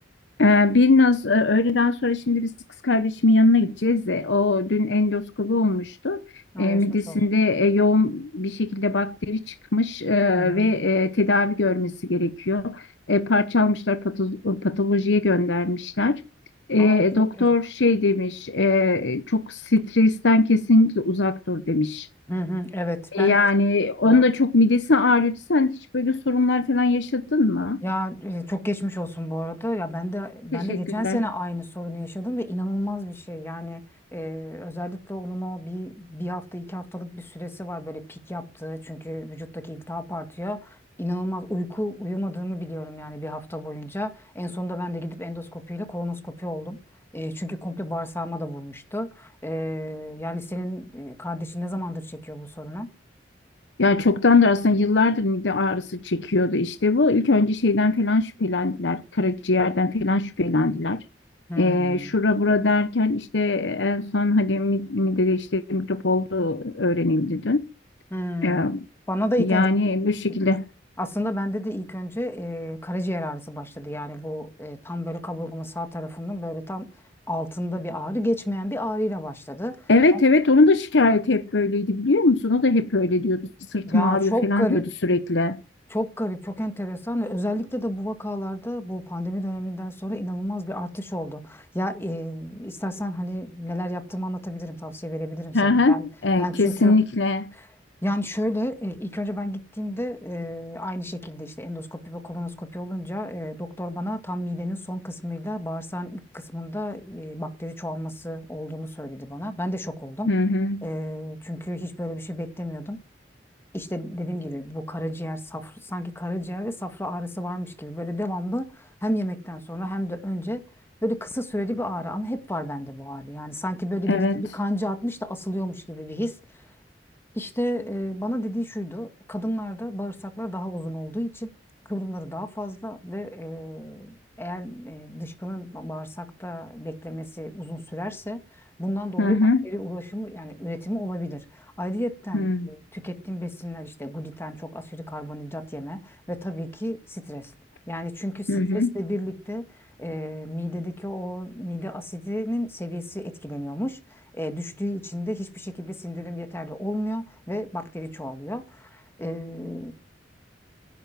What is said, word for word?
Ee, bir naz e, öğleden sonra şimdi biz kız kardeşimin yanına gideceğiz de o dün endoskopi olmuştu. E, Ay geçmiş Midesinde olsun. e, yoğun bir şekilde bakteri çıkmış Hı e, ve hı. e, tedavi görmesi gerekiyor. E, parça almışlar pato- patolojiye göndermişler. Aa E, çok Doktor geçmiş. şey demiş, e, çok stresten kesinlikle uzak dur demiş. Hı hı. Evet ben de Yani onun da çok midesi ağrıyordu. Sen hiç böyle sorunlar falan yaşadın mı? ya e, çok geçmiş olsun bu arada. Ya ben de ben de geçen Teşekkürler. sene aynı sorunu yaşadım ve inanılmaz bir şey. Yani e, özellikle onun o bir bir hafta iki haftalık bir süresi var böyle pik yaptığı çünkü vücuttaki iltihap artıyor. İnanılmaz uyku uyumadığımı biliyorum yani bir hafta boyunca. En sonunda ben de gidip endoskopiyle kolonoskopi oldum. E, çünkü komple bağırsağıma da vurmuştu. E, Yani senin e, kardeşin ne zamandır çekiyor bu sorunu? Ya çoktandır aslında yıllardır mide ağrısı çekiyordu işte bu. İlk önce şeyden falan şüphelendiler. Karaciğerden falan şüphelendiler. Ee, Hmm. şura bura derken işte en son hani mi- midede işte mikrop olduğu öğrenildi dün. Ee, Hmm. Bana da ilk önce Yani bu şekilde. aslında bende de ilk önce e, karaciğer ağrısı başladı. Yani bu e, tam böyle kaburgamın sağ tarafının böyle tam altında bir ağrı geçmeyen bir ağrıyla başladı. Evet, evet, onun da şikayeti hep böyleydi biliyor musun? O da hep öyle diyordu. Sırtım Ya ağrıyor çok falan diyordu garip. sürekli. Çok garip, çok enteresan ve özellikle de bu vakalarda bu pandemi döneminden sonra inanılmaz bir artış oldu. Ya e, istersen hani neler yaptığımı anlatabilirim, tavsiye verebilirim Hı sana. hı. Ben Ee, ben çünkü kesinlikle. yani şöyle e, ilk önce ben gittiğimde e, aynı şekilde işte endoskopi ve kolonoskopi olunca e, doktor bana tam midenin son kısmıyla bağırsağın ilk kısmında e, bakteri çoğalması olduğunu söyledi bana. Ben de şok oldum. Hı hı. E, çünkü hiç böyle bir şey beklemiyordum. İşte dediğim gibi bu karaciğer, safra, sanki karaciğer ve safra ağrısı varmış gibi böyle devamlı hem yemekten sonra hem de önce böyle kısa süreli bir ağrı ama hep var bende bu ağrı. Yani sanki böyle birisi bir Evet. kanca atmış da asılıyormuş gibi bir his. İşte e, bana dediği şuydu. Kadınlarda bağırsaklar daha uzun olduğu için kıvrımları daha fazla ve e, eğer e, dışkının bağırsakta beklemesi uzun sürerse bundan Hı dolayı hı. bakteri ulaşımı yani üretimi olabilir. Ayrıyetten Hı. e, tükettiğim besinler işte gluten, çok aşırı karbonhidrat yeme ve tabii ki stres. Yani çünkü Hı hı. stresle birlikte e, midedeki o mide asidinin seviyesi etkileniyormuş. E, düştüğü için de hiçbir şekilde sindirim yeterli olmuyor ve bakteri çoğalıyor. E,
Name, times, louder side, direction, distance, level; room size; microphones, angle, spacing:
voice 1, 0.4-2.5 2.8-6.2 6.6-16.2 16.7-22.1 23.1-27.8 30.5-31.2 53.8-61.0 61.6-67.6 68.4-68.8 69.4-70.7 79.9-85.6 95.5-97.5 110.3-110.9 124.1-124.4 139.2-139.6 142.3-142.7 148.5-148.9, left 3 dB, 85° left, 0.9 m, -21 dB
voice 2, 6.5-7.2 10.4-10.7 16.8-17.5 22.3-23.4 24.1-24.3 27.8-33.9 34.1-46.8 47.1-52.9 61.5-62.1 68.1-68.7 69.1-69.7 70.3-70.4 71.0-76.9 77.3-80.2 83.9-84.9 85.9-96.1 96.4-96.9 97.5-97.7 98.0-110.3 110.8-113.0 113.7-120.6 121.0-126.6 127.3-131.5 131.9-138.4 138.8-139.4 139.6-147.5 147.9-159.9, equal, 15° left, 2.0 m, -31 dB
16.0 x 11.0 x 7.6 m
head